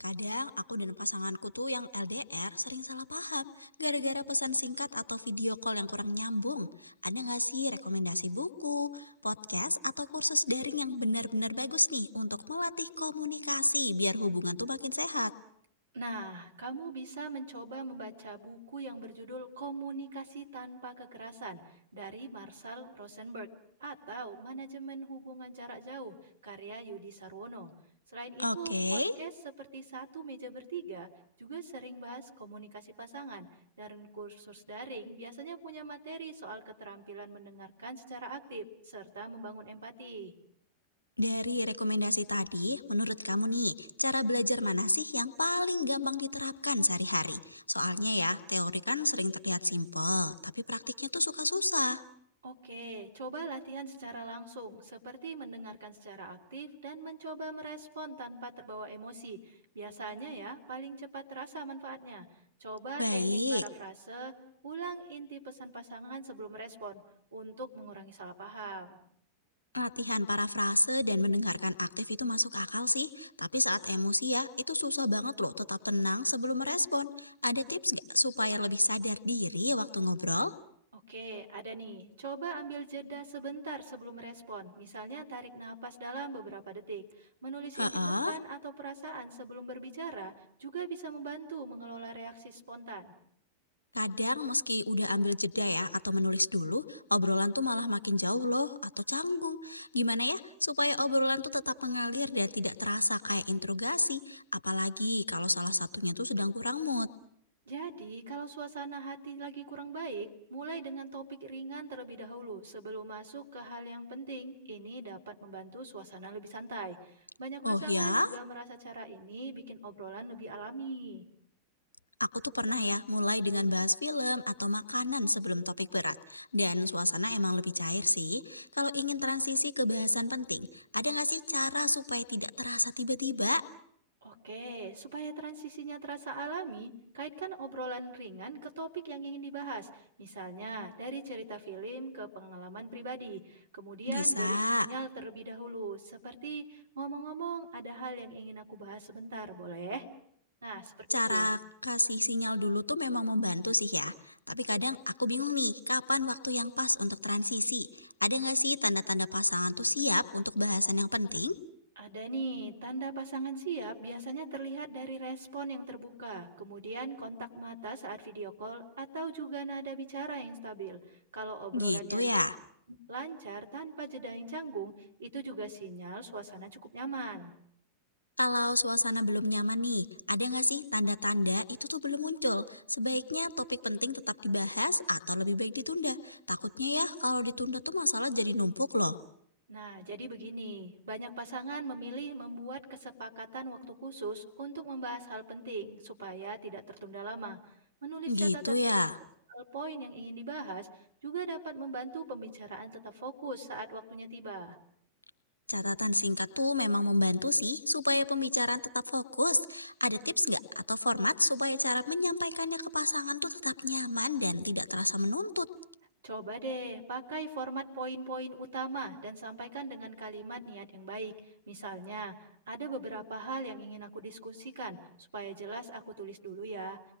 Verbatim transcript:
Kadang aku dan pasanganku tuh yang L D R sering salah paham gara-gara pesan singkat atau video call yang kurang nyambung. Ada nggak sih rekomendasi buku, podcast, atau kursus daring yang benar-benar bagus nih untuk melatih komunikasi biar hubungan tuh makin sehat? Nah, kamu bisa mencoba membaca buku yang berjudul Komunikasi Tanpa Kekerasan dari Marshall Rosenberg atau Manajemen Hubungan Jarak Jauh karya Yudi Sarwono. Selain itu, Oke, podcast seperti Satu Meja Bertiga juga sering bahas komunikasi pasangan dan kursus daring biasanya punya materi soal keterampilan mendengarkan secara aktif serta membangun empati. dari rekomendasi tadi, menurut kamu nih, cara belajar mana sih yang paling gampang diterapkan sehari-hari? Soalnya ya, teori kan sering terlihat simpel, tapi praktiknya tuh suka susah. Oke, coba latihan secara langsung, seperti mendengarkan secara aktif dan mencoba merespon tanpa terbawa emosi. Biasanya ya, paling cepat terasa manfaatnya. Coba teknik Baik. parafrase, ulang inti pesan pasangan sebelum merespon untuk mengurangi salah paham. Latihan parafrase dan mendengarkan aktif itu masuk akal sih, tapi saat emosi ya, itu susah banget loh tetap tenang sebelum merespon. Ada tips nggak supaya lebih sadar diri waktu ngobrol? Oke, ada nih. Coba ambil jeda sebentar sebelum merespon. Misalnya tarik napas dalam beberapa detik. Menulis isi Heeh. pesan atau perasaan sebelum berbicara juga bisa membantu mengelola reaksi spontan. Kadang meski udah ambil jeda ya atau menulis dulu, obrolan tuh malah makin jauh loh atau canggung. Gimana ya supaya obrolan tuh tetap mengalir dan tidak terasa kayak interogasi, apalagi kalau salah satunya tuh sedang kurang mood. Jadi, kalau suasana hati lagi kurang baik, mulai dengan topik ringan terlebih dahulu sebelum masuk ke hal yang penting. Ini dapat membantu suasana lebih santai. Banyak Oh pasangan ya? juga merasa cara ini bikin obrolan lebih alami. Aku tuh pernah ya mulai dengan bahas film atau makanan sebelum topik berat. Dan suasana emang lebih cair sih. Kalau ingin transisi ke bahasan penting, ada nggak sih cara supaya tidak terasa tiba-tiba? Oke, supaya transisinya terasa alami, kaitkan obrolan ringan ke topik yang ingin dibahas. Misalnya, dari cerita film ke pengalaman pribadi. Kemudian Bisa. beri sinyal terlebih dahulu, seperti ngomong-ngomong ada hal yang ingin aku bahas sebentar, boleh? Nah, seperti itu. Cara kasih sinyal dulu tuh memang membantu sih ya. Tapi kadang aku bingung nih, kapan waktu yang pas untuk transisi? Ada nggak sih tanda-tanda pasangan tuh siap untuk bahasan yang penting? Ada nih, tanda pasangan siap biasanya terlihat dari respon yang terbuka, kemudian kontak mata saat video call, atau juga nada bicara yang stabil. Kalau Gitu obrolannya ya. lancar tanpa jeda yang canggung, itu juga sinyal suasana cukup nyaman. Kalau suasana belum nyaman nih, ada nggak sih tanda-tanda itu tuh belum muncul? Sebaiknya topik penting tetap dibahas atau lebih baik ditunda? Takutnya ya kalau ditunda tuh masalah jadi numpuk loh. Nah, jadi begini, banyak pasangan memilih membuat kesepakatan waktu khusus untuk membahas hal penting supaya tidak tertunda lama. Menulis Gitu catatan ya. hal poin yang ingin dibahas juga dapat membantu pembicaraan tetap fokus saat waktunya tiba. Catatan singkat tuh memang membantu sih supaya pembicaraan tetap fokus. Ada tips nggak atau format supaya cara menyampaikannya ke pasangan tuh tetap nyaman dan tidak terasa menuntut? Coba deh, pakai format poin-poin utama dan sampaikan dengan kalimat niat yang baik. Misalnya, ada beberapa hal yang ingin aku diskusikan, supaya jelas aku tulis dulu ya.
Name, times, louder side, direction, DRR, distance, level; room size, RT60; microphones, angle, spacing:
voice 1, 0.0-15.3 28.4-29.1 41.2-52.0 63.0-63.6 69.7-80.5 87.7-88.4 93.9-107.1 117.6-118.3 122.2-133.6 144.1-144.9 151.1-161.6 171.7-172.6 178.4-189.2 198.3-199.2 205.7-215.7, left 2 dB, 85° left, 14 dB, 1.0 m, -30 dB
voice 2, 15.9-21.7 21.9-23.5 23.8-26.2 26.4-27.7 28.1-29.3 29.6-31.1 31.4-40.4 52.4-62.3 62.6-64.3 64.6-67.0 67.3-69.0 80.9-90.3 90.6-93.1 107.7-121.3 134.2-150.1 150.6-151.5 162.0-172.3 172.9-174.9 175.2-177.6 189.7-197.6 198.0-198.6 199.5-204.8 216.2-225.1 225.3-227.0, right 3 dB, 70° right, 3 dB, 3.0 m, -41 dB
29.5 x 21.5 x 6.4 m, 0.67 s
figure-of-eight pair, 90°, 0 cm